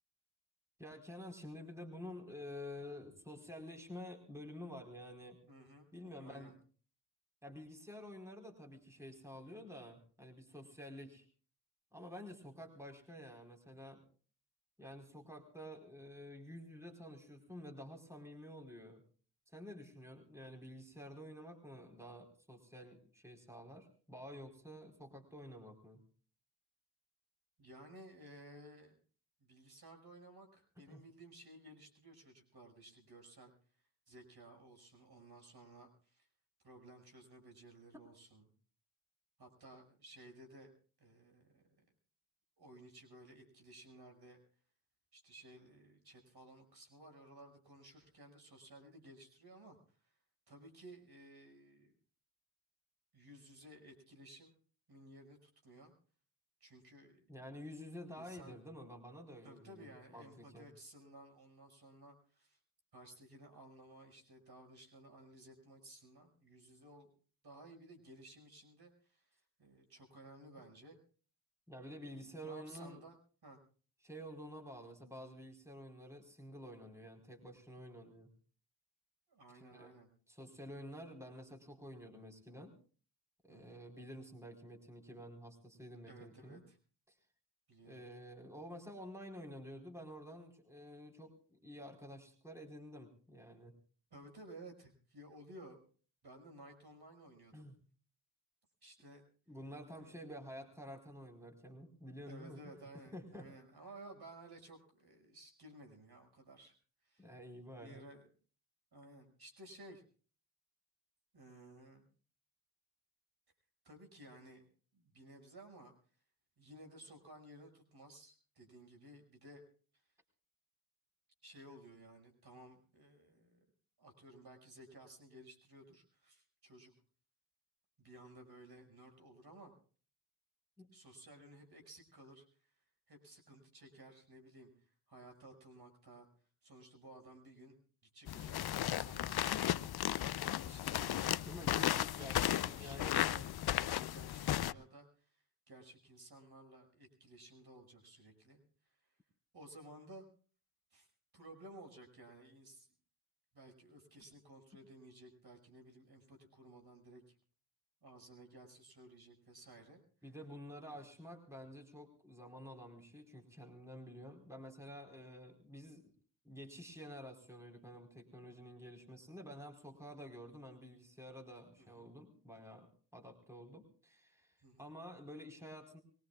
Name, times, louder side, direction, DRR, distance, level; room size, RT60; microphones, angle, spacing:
voice 1, 0.8-5.4 5.9-6.5 7.4-11.2 11.9-14.0 14.8-19.0 19.5-26.0 30.9-31.0 37.9-38.0 57.3-60.7 71.7-73.0 74.0-78.3 79.5-79.9 80.3-82.7 83.4-86.6 87.1-87.2 87.8-93.7 97.5-97.7 99.5-102.6 103.1-103.5 107.2-108.0 130.8-130.9 141.4-143.2 160.2-166.1 166.4-176.0, equal, 5° right, 3 dB, 4.4 m, -50 dB
voice 2, 5.5-5.9 6.2-6.5 27.6-28.9 29.4-33.5 34.1-36.3 36.6-38.4 39.4-40.7 41.0-41.9 42.6-44.4 45.1-50.2 50.5-51.9 53.1-54.5 54.9-55.9 56.6-57.3 58.2-58.6 59.4-62.6 62.9-67.1 67.4-71.0 72.1-73.6 79.3-80.1 83.5-83.8 86.1-86.8 87.7-88.0 94.1-95.8 96.2-97.7 98.8-99.2 100.0-100.1 102.3-106.8 107.0-107.3 107.8-108.2 108.9-110.0 111.3-112.1 113.8-114.6 114.9-115.9 116.6-119.6 119.9-120.1 121.4-123.6 124.0-126.9 128.0-129.7 130.9-132.7 133.1-136.3 136.6-137.8 138.1-139.7 140.0-143.5 143.9-148.6 148.8-149.1 149.5-150.2 150.9-151.1 151.3-152.9 153.5-157.4 158.0-160.3 160.8-161.1 171.8-172.1 174.6-174.9, right 1 dB, 50° right, 4 dB, 6.0 m, -57 dB
sound 1, 138.3-144.7, left 12 dB, 50° left, 0.6 m, -35 dB
24.0 x 20.0 x 2.4 m, 0.41 s
supercardioid pair, 45°, 49 cm